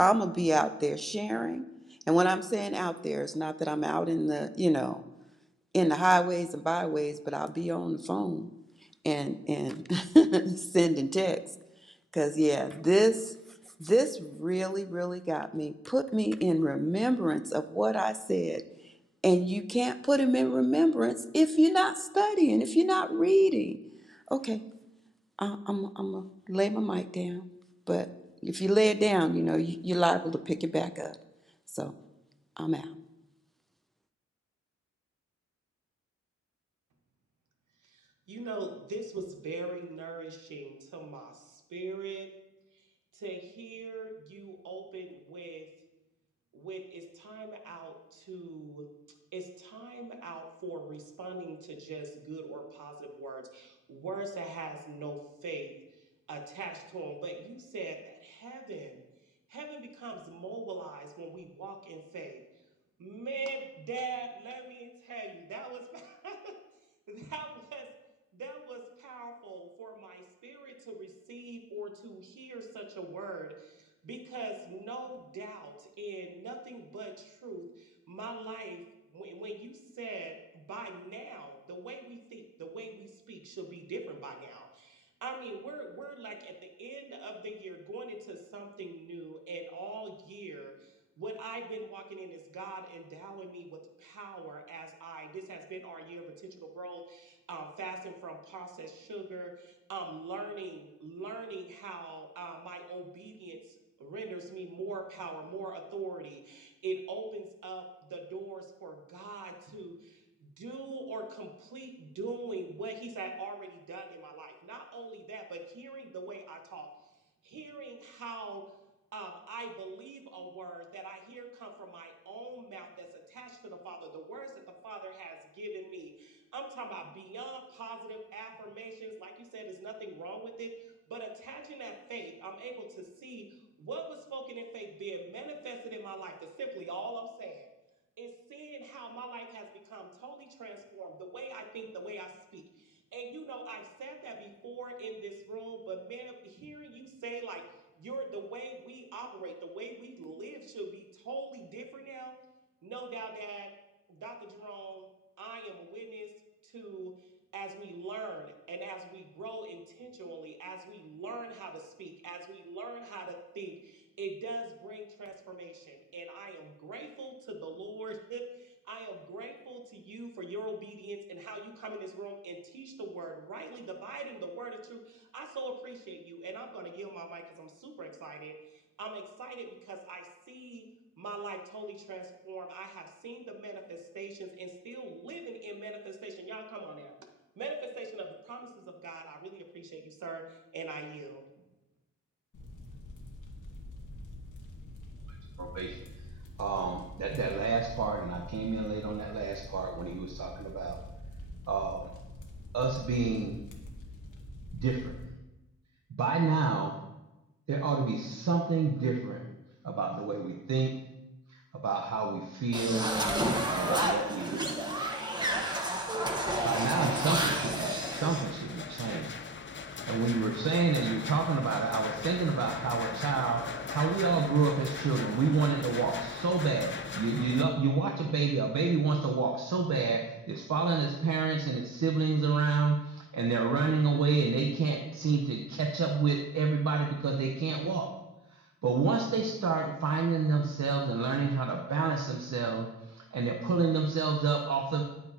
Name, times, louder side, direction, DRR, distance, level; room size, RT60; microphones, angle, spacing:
voice 1, 0.0-1.6 2.1-5.0 5.7-8.5 9.0-11.4 12.1-13.3 13.8-18.6 19.2-23.8 24.3-24.6 25.4-27.4 27.9-28.1 28.4-31.2 31.7-31.9 32.6-32.8, right 1 dB, ahead, 12 dB, 0.3 m, -27 dB
voice 2, 37.8-42.3 42.7-42.9 43.1-45.7 46.5-48.8 49.3-59.0 59.5-62.4 63.0-66.5 67.1-67.9 68.3-78.8 79.1-107.8 108.1-116.9 117.4-118.6 119.1-137.7 138.2-147.6 148.0-152.3 152.8-153.7 154.1-155.1 155.4-156.3 156.6-157.1 157.5-180.8 181.2-187.2 187.6-191.4, right 3 dB, 90° right, 4 dB, 1.2 m, -42 dB
sound 1, 192.5-205.3, left 1 dB, 85° left, 1.4 m, -45 dB
voice 3, 195.6-196.0 196.6-201.0 201.7-202.1 202.7-203.5 204.7-205.1 206.1-206.9 207.7-209.4 209.8-210.9 211.5-213.1 213.7-214.7 216.6-219.3 219.9-238.1 238.5-245.0, right 4 dB, 65° right, 2 dB, 0.8 m, -29 dB
sound 2, 212.7-218.5, right 1 dB, 15° right, 1.2 m, -31 dB
sound 3, 216.6-227.6, left 5 dB, 40° left, 0.6 m, -40 dB
9.5 x 8.6 x 2.8 m, 0.97 s
cardioid pair, 80°, 30 cm